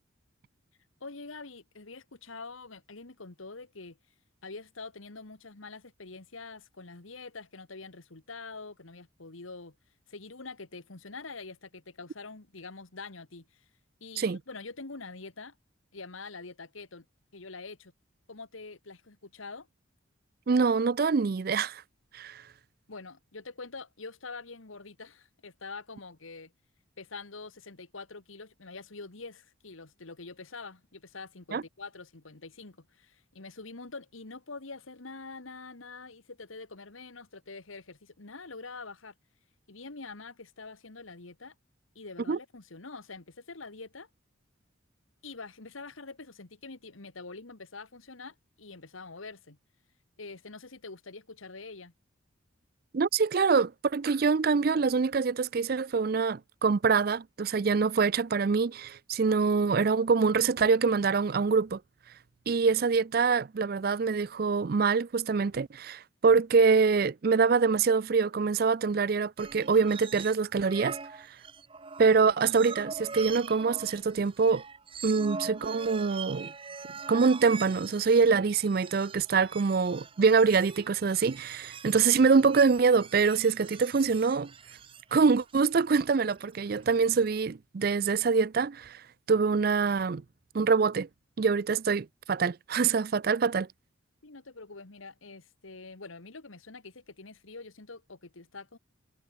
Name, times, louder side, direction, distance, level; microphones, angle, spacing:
voice 1, 1.0-4.0 4.4-9.8 10.1-13.7 14.0-15.5 15.9-17.1 17.3-17.9 18.3-19.7 22.9-26.5 27.0-39.1 39.7-41.5 42.0-44.1 45.2-49.6 50.2-51.9 94.2-98.8, left 3 dB, 85° left, 1.8 m, -45 dB
voice 2, 20.5-21.8 22.1-22.4 31.5-31.6 42.3-42.4 52.9-61.8 62.5-71.0 72.0-74.6 75.0-76.5 77.1-84.5 85.1-89.0 89.3-90.2 90.5-91.1 91.4-93.7, right 5 dB, 50° right, 0.4 m, -25 dB
sound 1, 69.4-70.4 70.6-87.4, right 5 dB, 25° right, 0.8 m, -43 dB
head